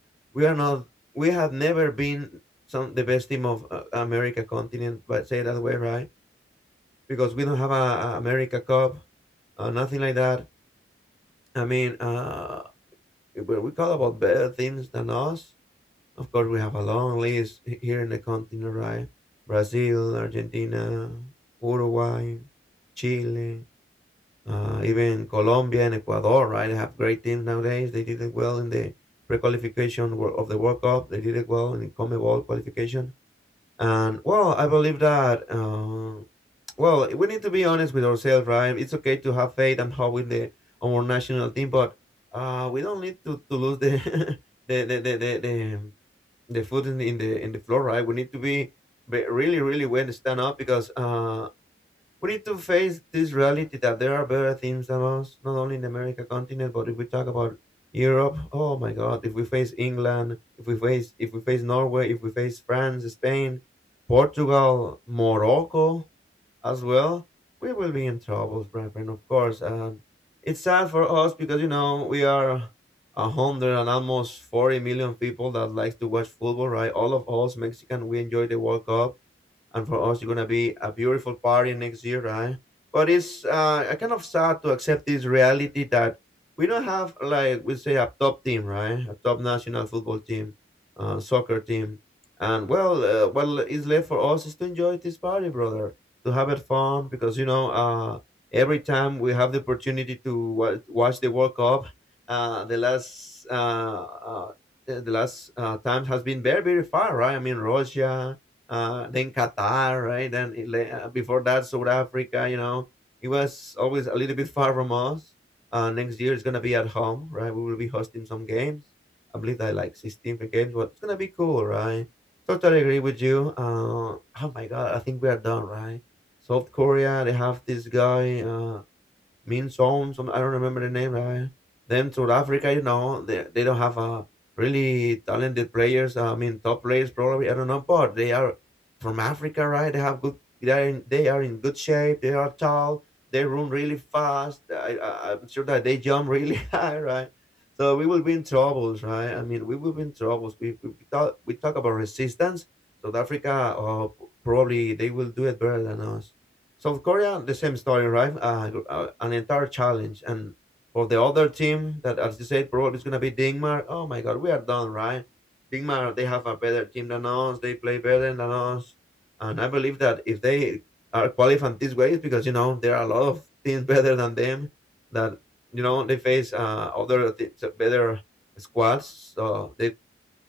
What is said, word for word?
We are not. We have never been some the best team of uh, America continent, but say that way, right? Because we don't have a, a America Cup, uh, nothing like that. I mean, uh, when we call about better teams than us, of course, we have a long list h- here in the continent, right? Brazil, Argentina, Uruguay, Chile, uh, even Colombia and Ecuador, right? They have great teams nowadays. They did it well in the pre-qualification wor- of the World Cup. They did it well in the CONMEBOL qualification. And well, I believe that. Uh, well, we need to be honest with ourselves, right? It's okay to have faith and hope in the on our national team, but uh, we don't need to, to lose the the, the, the, the, the the foot in the, in the in the floor, right? We need to be be really, really well to stand up because uh, we need to face this reality that there are better teams than us, not only in the America continent, but if we talk about Europe, oh my God, if we face England, if we face if we face Norway, if we face France, Spain, Portugal, Morocco as well, we will be in trouble, my friend, of course. And it's sad for us because you know we are a hundred and almost forty million people that likes to watch football, right? All of us Mexican, we enjoy the World Cup, and for us, it's gonna be a beautiful party next year, right? But it's uh, kind of sad to accept this reality that we don't have, like we say, a top team, right? A top national football team, uh, soccer team, and well, uh, what is left for us is to enjoy this party, brother, to have it fun because you know, uh, every time we have the opportunity to wa- watch the World Cup, uh, the last uh, uh, the the last uh, time has been very very far, right? I mean, Russia, uh, then Qatar, right? Then it le- uh, before that, South Africa. You know, it was always a little bit far from us. Uh, next year is gonna be at home, right? We will be hosting some games. I believe that like sixteen games, but it's gonna be cool, right? Totally agree with you. Uh, oh my God, I think we are done, right? South Korea, they have this guy, uh, Min Song, some I don't remember the name, right? Then South Africa, you know, they, they don't have a really talented players. I mean, top players probably. I don't know, but they are from Africa, right? They have good. They are in, they are in good shape. They are tall. They run really fast. I, I, I'm sure that they jump really high, right? So we will be in troubles, right? I mean, we will be in troubles. We we, we talk we talk about resistance. South Africa, uh, probably they will do it better than us. South Korea, the same story, right? Uh, uh, an entire challenge, and for the other team that, as you said, probably is going to be Denmark. Oh my God, we are done, right? Denmark, they have a better team than us. They play better than us, and I believe that if they are qualifying this way, it's because you know there are a lot of teams better than them that you know they face uh, other th- better squads. So they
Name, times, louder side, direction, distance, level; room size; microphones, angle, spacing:
voice 1, 0.3-0.8 1.1-2.4 2.7-6.1 7.1-9.0 9.6-10.4 11.5-12.6 13.3-15.4 16.2-19.1 19.5-21.3 21.6-22.4 23.0-23.6 24.5-28.9 29.3-33.1 33.8-36.2 36.8-40.5 40.8-41.9 42.3-44.4 44.7-45.9 46.5-48.7 49.1-51.5 52.2-57.5 57.9-60.4 60.6-63.6 64.1-66.0 66.6-67.2 67.6-70.0 70.5-72.7 73.2-79.1 79.7-82.6 82.9-86.2 86.6-90.5 91.0-92.0 92.4-95.9 96.2-98.2 98.5-101.9 102.3-104.5 104.9-108.3 108.7-112.8 113.2-115.2 115.7-118.8 119.3-122.0 122.5-126.0 126.5-128.8 129.5-131.5 131.9-134.2 134.6-138.5 139.0-140.3 140.6-143.0 143.3-147.3 147.8-152.6 153.0-154.1 154.4-156.2 156.8-160.5 160.9-165.2 165.7-168.8 169.4-170.8 171.1-174.7 175.1-175.4 175.7-178.2 178.6-179.9, left 1 dB, ahead, 0.7 m, -24 dB
2.7 x 2.1 x 3.2 m
head